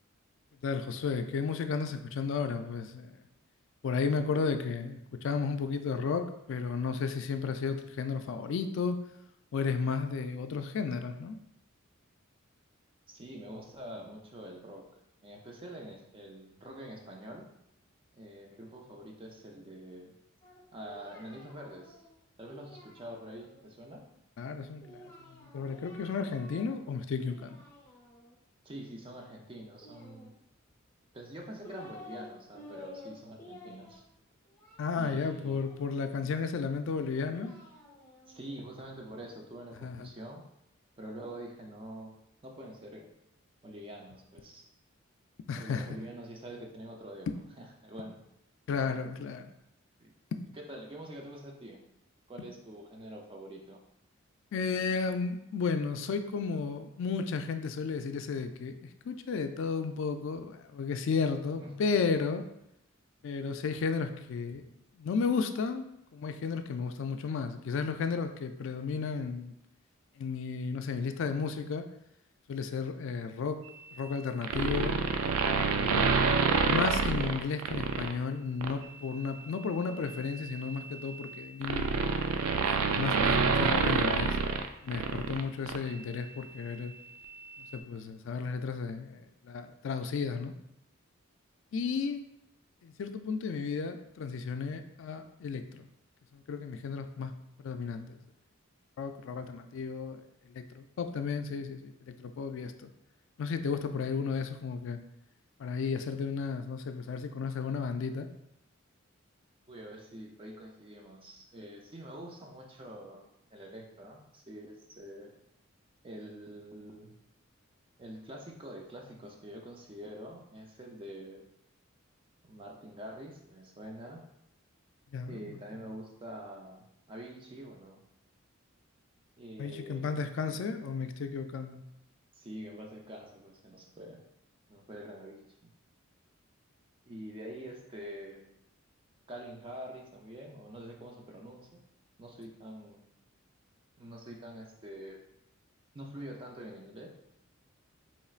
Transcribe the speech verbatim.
¿Qué tal, Josué? ¿Qué música andas escuchando ahora? Pues eh, por ahí me acuerdo de que escuchábamos un poquito de rock, pero no sé si siempre ha sido tu género favorito o eres más de otros géneros, ¿no? Sí, me gusta mucho el rock, en especial en es- el rock en español. Eh, mi grupo favorito es el de ah, Enanitos Verdes. Tal vez lo has escuchado por ahí, ¿te suena? Claro, es un clásico. Pero creo que son argentinos o me estoy equivocando. Sí, sí, son argentinos, son... Pues yo pensé que eran bolivianos, ah, pero sí, son argentinos. Ah, ya, por, por la canción ese Lamento Boliviano. Sí, justamente por eso tuve la confusión, pero luego dije, no, no pueden ser bolivianos, pues, porque los bolivianos sí sabes que tienen otro dedo. Bueno, Claro, claro. ¿qué tal? ¿Qué música te gusta a ti? ¿Cuál es tu género favorito? Eh, bueno, soy como mucha gente suele decir ese de que escucho de todo un poco, bueno, porque es cierto, pero, pero sí hay géneros que no me gustan, como hay géneros que me gustan mucho más. Quizás los géneros que predominan en, en mi, no sé, en mi lista de música suele ser eh, rock, rock alternativo, más en inglés que en español, no por una, no por una preferencia, sino más que todo porque de niño más que escuchaba rock en inglés. Me despertó mucho ese interés por querer, no sé, pues saber las letras de, la, traducidas, ¿no? Y en cierto punto de mi vida transicioné a electro, que son creo que mis géneros más predominantes. Rock, rock alternativo, electro, pop también, sí, sí, sí, electropop y esto. No sé si te gusta por ahí alguno de esos, como que para ahí hacerte unas, no sé, pues a ver si conoces alguna bandita. Uy, a ver si por ahí coincidimos. Eh, sí, me gusta mucho el electro, ¿no? Sí, este, el, el clásico de clásicos que yo considero es el de Martin Garrix, si me suena. Ya, Eh, también me gusta Avicii, bueno. Avicii, que en paz Eh, descanse o me estoy equivocando. sí, en paz descanse, pues se nos fue, se nos fue el gran Avicii. Y de ahí, este, Calvin Harris también, o no sé cómo se pronuncia. No soy tan, no soy tan, este, no fluyo tanto en el inglés,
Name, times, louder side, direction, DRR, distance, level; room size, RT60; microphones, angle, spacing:
voice 1, 0.6-3.1 3.8-9.0 9.5-11.4 24.4-27.6 34.8-37.6 39.8-40.1 45.5-46.0 48.7-49.5 54.5-62.4 63.2-64.7 65.0-69.6 70.2-71.8 72.5-73.6 73.9-75.0 75.7-76.1 76.7-81.9 83.0-84.4 84.8-86.9 87.6-90.5 91.7-92.2 92.8-95.9 96.3-97.3 97.6-98.2 99.0-100.2 100.5-102.9 103.4-105.0 105.6-108.3 125.1-125.6 129.6-131.8, left 5 dB, 60° left, 8 dB, 0.3 m, -33 dB
voice 2, 13.1-14.9 15.2-17.5 18.2-20.1 20.7-22.0 22.4-24.0 28.6-30.3 31.1-34.0 34.9-35.6 38.3-40.4 41.0-42.1 42.4-43.1 43.6-44.6 45.6-47.3 47.6-48.2 50.0-50.1 50.5-51.8 52.3-53.8 61.6-61.7 109.7-115.3 116.0-117.2 118.0-121.4 122.4-124.2 125.3-128.0 129.4-130.3 132.3-134.2 134.7-135.7 137.1-138.4 139.3-141.8 142.2-143.0 144.0-145.2 145.9-147.1, right 1 dB, 25° right, 1 dB, 0.5 m, -46 dB
Singing, 20.4-23.7 24.8-26.8 27.1-28.4 29.8-30.7 31.3-32.3 32.5-36.2 37.0-39.2, left 1 dB, 15° left, 0.9 m, -52 dB
sound 1, 74.4-78.1 78.6-78.8 80.0-85.4 85.7-85.8, right 5 dB, 85° right, 0.3 m, -28 dB
4.3 x 3.0 x 2.4 m, 0.80 s
head